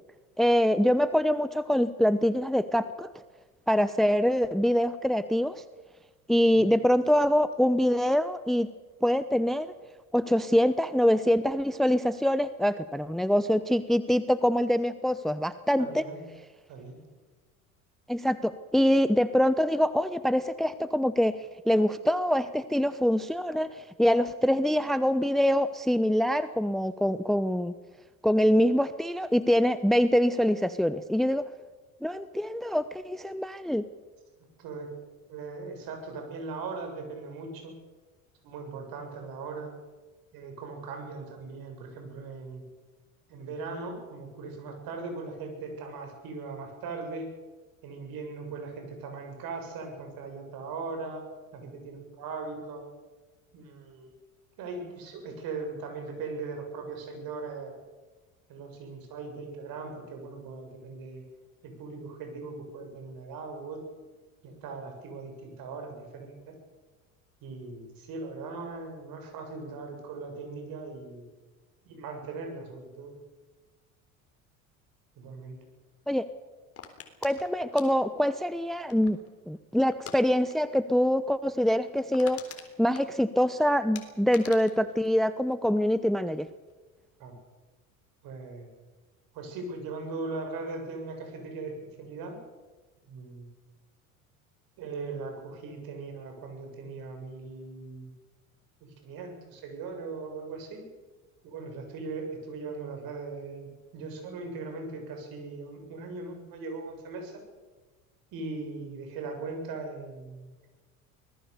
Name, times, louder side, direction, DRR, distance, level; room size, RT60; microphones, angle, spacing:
voice 1, 0.4-3.1 3.7-5.6 6.3-8.7 9.0-9.7 10.1-16.0 18.1-21.4 21.7-27.7 28.2-31.4 32.0-33.8 76.1-76.3 77.2-79.2 79.5-82.4 82.8-86.5, equal, ahead, 14 dB, 0.8 m, -24 dB
voice 2, 15.8-16.2 16.7-17.0 34.6-34.9 35.3-37.7 38.4-39.7 40.3-42.6 43.3-47.3 47.8-51.2 51.5-52.8 53.5-54.1 54.6-57.7 58.5-61.2 61.6-63.8 64.4-66.5 67.4-71.3 71.9-73.1 75.2-75.6 87.2-87.4 88.2-88.7 89.3-92.4 93.1-93.5 94.8-98.1 98.8-100.8 101.4-107.4 108.3-110.7, right 3 dB, 55° right, 4 dB, 7.4 m, -39 dB
sound 1, 76.8-79.3 79.9-80.2 80.5-80.7 81.0-81.1 81.5-81.6 81.9-83.5 83.9-86.0 86.3-86.7, left 7 dB, 35° left, 3.7 m, -46 dB
24.5 x 19.0 x 7.0 m, 1.3 s
hypercardioid pair, 70°, 42 cm